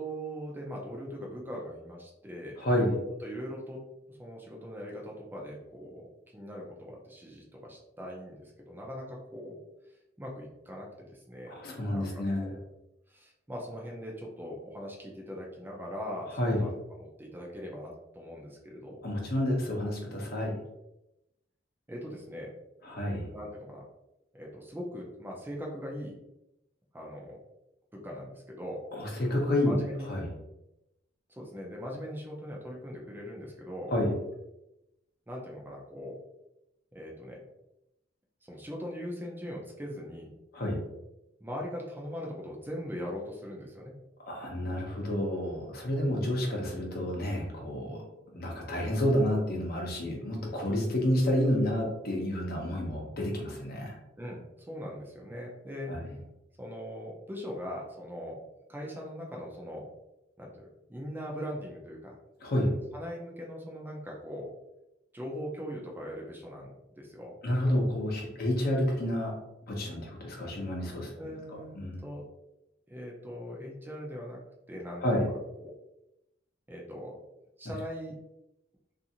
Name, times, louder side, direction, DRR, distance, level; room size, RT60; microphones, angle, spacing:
voice 1, 0.0-2.6 3.2-3.8 4.1-6.1 6.3-9.6 10.2-11.6 11.9-12.6 13.1-19.0 21.9-22.5 23.3-23.9 24.3-26.2 26.9-27.4 27.9-28.8 29.6-30.1 31.3-33.9 35.3-36.2 36.9-37.4 38.5-40.3 41.4-44.0 54.2-56.1 56.6-58.4 58.7-59.9 60.4-62.2 62.9-64.5 65.1-67.3 71.2-72.3 72.9-74.4 74.7-75.7 76.7-77.2 77.6-78.2, equal, 10° right, -1 dB, 0.4 m, -41 dB
voice 2, 2.6-3.0 11.5-12.5 16.4-16.7 19.0-20.6 22.8-23.3 28.9-29.8 30.1-30.3 33.9-34.1 40.5-40.8 44.3-48.0 48.3-53.9 55.9-56.0 62.4-62.7 67.4-69.3 69.7-71.1 71.8-72.0 75.0-75.3, left 1 dB, 55° left, -1 dB, 0.7 m, -29 dB
2.5 x 2.5 x 2.7 m, 0.90 s
head